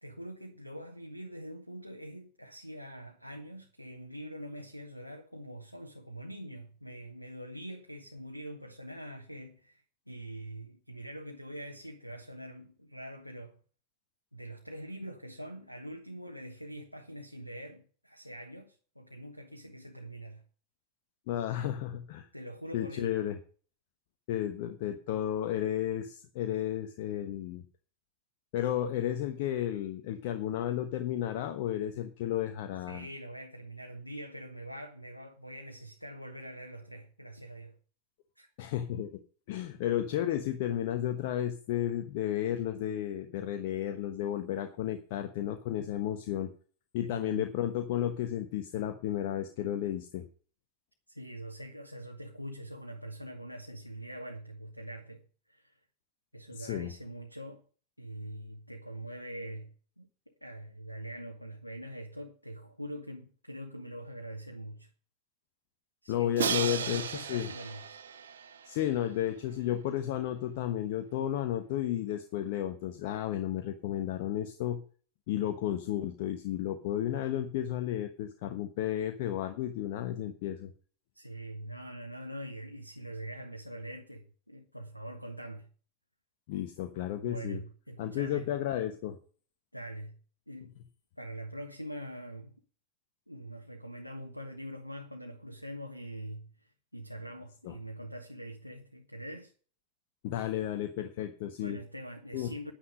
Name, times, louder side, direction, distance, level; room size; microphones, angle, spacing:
voice 1, 0.0-13.6 14.3-20.4 22.3-23.1 32.9-37.8 38.4-38.5 47.0-47.4 51.1-55.2 55.5-55.8 56.3-57.6 58.0-64.9 66.0-68.0 81.1-85.7 87.2-88.5 89.7-90.2 90.5-90.7 91.2-92.5 93.3-99.5 101.6-102.7, right 1 dB, 90° left, 1.2 m, -44 dB
voice 2, 21.3-22.3 22.7-23.4 24.3-27.6 28.5-33.1 38.6-39.2 39.5-46.5 46.9-50.2 56.5-56.9 66.1-67.5 68.6-74.8 75.3-80.7 86.5-87.6 88.0-89.2 97.6-97.7 100.2-101.8 102.3-102.5, left 11 dB, 50° left, 1.1 m, -33 dB
Crash cymbal, 66.4-69.3, right 8 dB, 65° right, 1.0 m, -35 dB
10.0 x 9.8 x 5.2 m
figure-of-eight pair, 90°, 0 cm